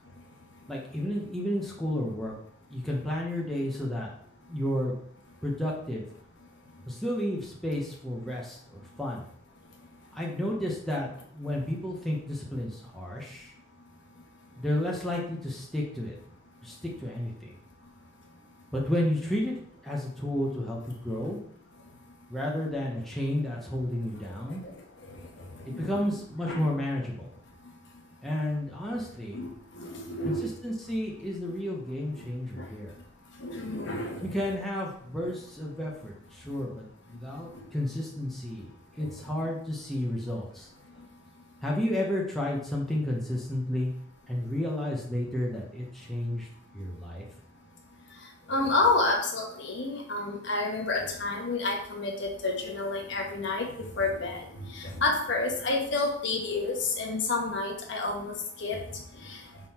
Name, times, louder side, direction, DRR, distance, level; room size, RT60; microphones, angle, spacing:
voice 1, 0.7-2.3 2.7-4.1 4.5-4.9 5.4-6.0 6.9-9.2 10.1-13.5 14.6-16.1 16.6-17.6 18.7-21.4 22.3-24.6 25.6-27.3 28.2-29.4 30.2-32.9 34.2-38.7 39.0-40.7 41.6-43.9 44.3-46.5 46.7-47.3, left 1 dB, ahead, -4 dB, 0.9 m, -32 dB
voice 2, 29.3-30.4 32.6-32.7 33.4-34.3 48.5-53.7 54.0-54.4 54.7-58.3 58.6-58.8 59.2-59.4, left 3 dB, 60° left, 0 dB, 1.2 m, -29 dB
6.0 x 3.8 x 4.3 m, 0.65 s
head